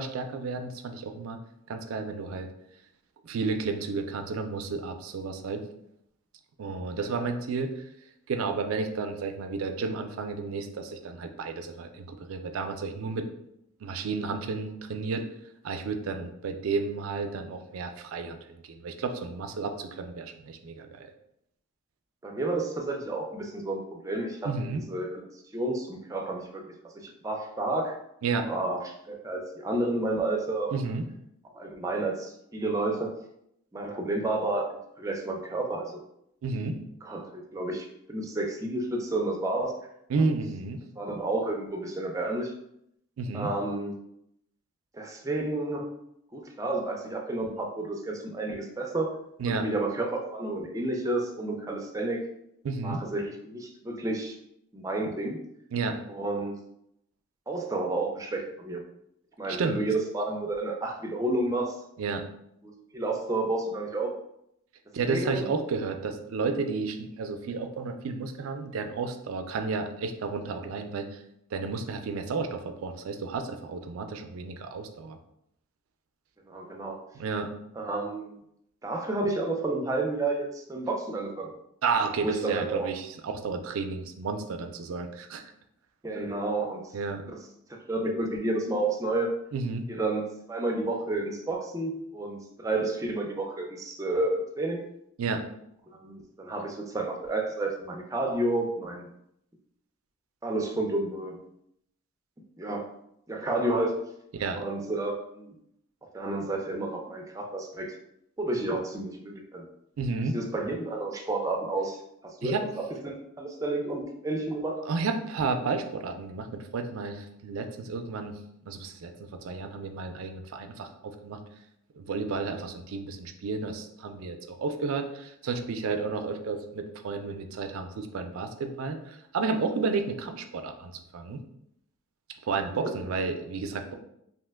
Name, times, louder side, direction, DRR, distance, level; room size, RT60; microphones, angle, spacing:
voice 1, 0.0-1.4 1.7-2.5 3.2-5.6 6.6-7.7 8.3-13.3 13.8-15.2 15.6-21.1 24.4-24.8 28.2-28.5 30.7-31.1 36.4-36.8 40.1-40.8 43.2-43.5 49.4-49.7 52.6-53.0 55.7-56.0 59.5-59.8 62.0-62.2 64.9-71.2 71.5-75.2 77.1-77.5 81.8-85.4 86.9-87.2 89.5-89.9 95.2-95.4 104.3-104.6 110.0-110.4 112.4-112.7 114.8-118.4 118.7-121.4 122.0-131.4 132.5-133.9, right 4 dB, 90° right, 6 dB, 0.4 m, -32 dB
voice 2, 7.0-7.3 22.2-24.5 24.9-25.3 25.5-26.6 26.9-28.0 28.4-30.7 31.5-33.1 33.7-36.0 37.0-39.8 41.0-42.5 43.3-43.9 44.9-45.9 46.3-49.2 49.5-52.2 52.8-54.3 54.7-55.4 56.1-56.6 57.5-58.8 59.4-61.8 62.6-64.1 65.1-65.5 76.5-77.0 77.8-78.4 78.8-81.5 82.2-82.9 86.0-86.9 87.7-89.3 89.9-94.8 96.0-99.1 100.4-101.4 102.6-102.9 103.3-103.9 104.6-105.5 106.1-108.0 108.4-109.6 110.3-114.8 132.8-132.9, right 2 dB, 15° right, 1 dB, 0.3 m, -31 dB
2.7 x 2.1 x 3.3 m, 0.76 s
head